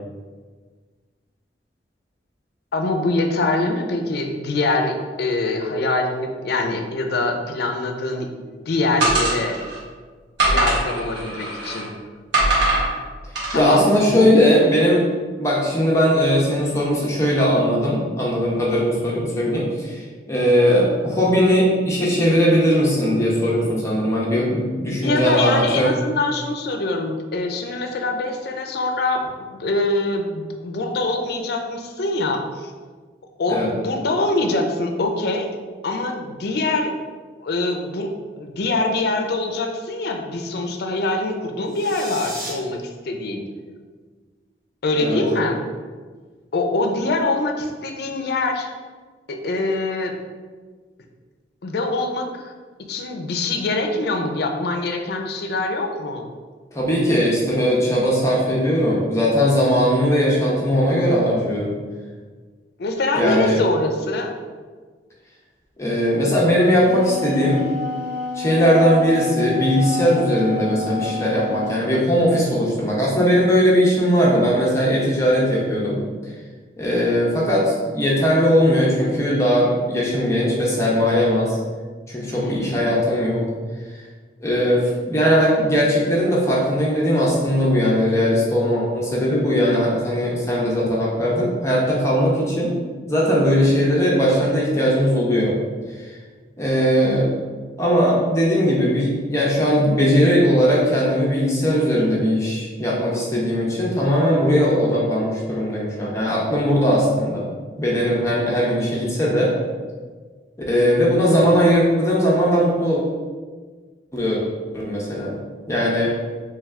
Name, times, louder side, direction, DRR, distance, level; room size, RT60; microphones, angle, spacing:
voice 1, 2.7-9.6 10.5-11.9 13.5-14.3 25.0-32.7 33.4-35.5 35.8-36.9 37.4-43.5 44.8-45.6 46.5-48.7 49.3-50.1 51.6-52.5 52.9-56.3 62.8-64.3 82.3-82.7, left 2 dB, 60° left, 4 dB, 0.5 m, -24 dB
sound 1, 9.0-9.8 10.4-11.9 12.3-12.9 13.4-13.8, right 2 dB, 90° right, 1.3 m, -21 dB
voice 2, 13.5-15.0 15.4-25.9 33.5-33.7 45.0-45.2 56.7-61.7 63.2-63.6 65.8-67.6 68.4-76.0 76.8-81.6 82.1-83.4 84.4-92.7 93.1-95.5 96.6-97.3 97.8-107.4 107.8-109.5 110.7-113.0 114.1-114.4 114.7-115.3 115.7-116.1, equal, 15° left, -5 dB, 0.6 m, -19 dB
sound 2, 41.6-42.5, right 1 dB, 20° right, 1.0 m, -34 dB
Wind instrument woodwind instrument, 66.6-71.8, left 3 dB, 75° right, 0.8 m, -29 dB
3.3 x 3.2 x 3.5 m, 1.5 s
head